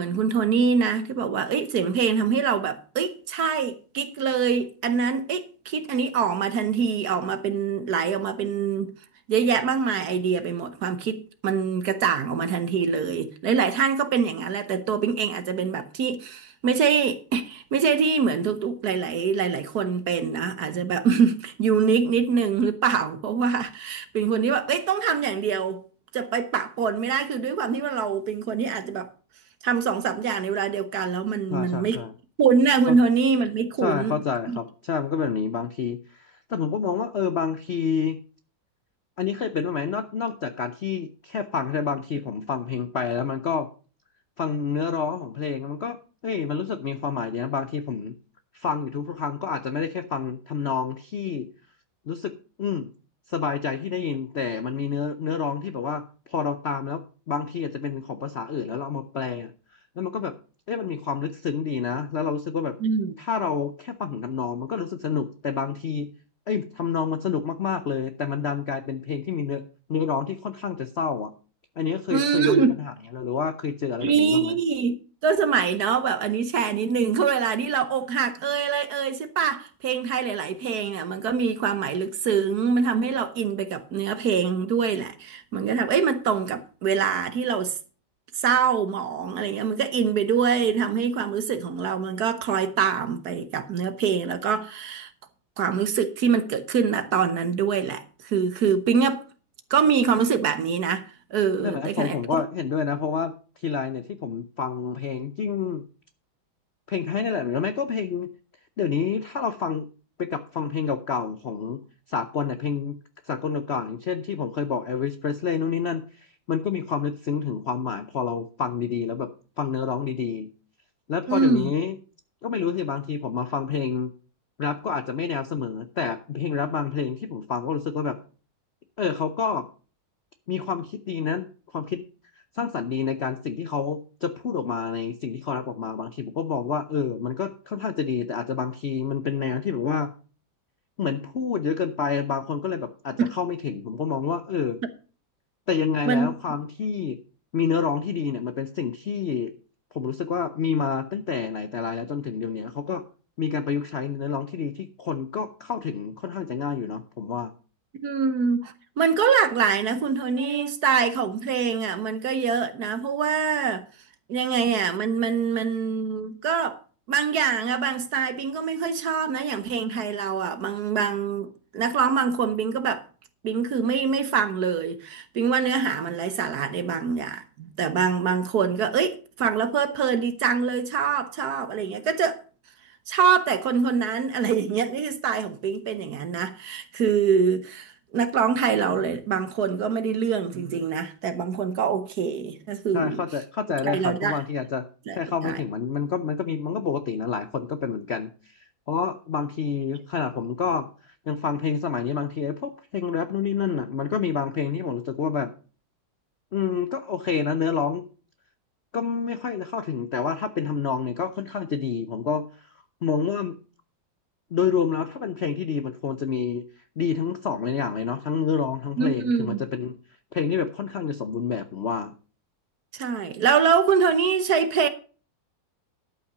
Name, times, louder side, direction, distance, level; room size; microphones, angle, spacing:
voice 1, 0.0-8.9 9.3-25.8 26.1-29.1 29.6-32.0 32.4-34.1 34.5-34.6 62.8-63.1 72.1-72.7 74.0-75.0 75.2-87.7 88.4-95.1 95.6-99.2 99.7-102.2 121.3-121.7 143.2-143.3 146.1-146.3 158.0-163.8 164.3-166.8 167.1-173.0 173.4-182.4 183.1-193.2 193.8-194.4 195.1-195.2 195.4-195.6 219.0-219.6 222.9-224.9, right 6 dB, 60° right, 1.4 m, -24 dB
voice 2, 31.5-32.1 32.9-33.0 33.8-38.2 39.2-43.7 44.4-46.0 46.2-48.2 48.5-51.5 52.1-52.3 52.6-52.9 53.3-56.0 56.3-57.0 57.3-59.5 60.0-60.4 60.7-62.7 63.2-66.1 66.5-69.6 69.9-71.3 71.8-74.5 101.6-105.8 106.9-108.3 108.8-109.9 110.2-111.8 112.1-113.0 113.2-119.3 119.6-120.5 121.1-121.9 122.4-124.1 124.6-128.2 129.0-129.6 130.5-131.5 131.7-132.0 132.5-140.1 141.0-144.8 145.7-147.2 147.5-149.5 149.9-153.0 153.4-157.5 192.9-194.9 195.1-200.9 201.3-205.5 206.5-208.0 208.9-212.5 213.0-213.6 214.5-216.6 217.0-220.0 220.3-222.1, left 6 dB, 60° left, 0.6 m, -28 dB
12.0 x 5.7 x 6.7 m
omnidirectional pair, 2.0 m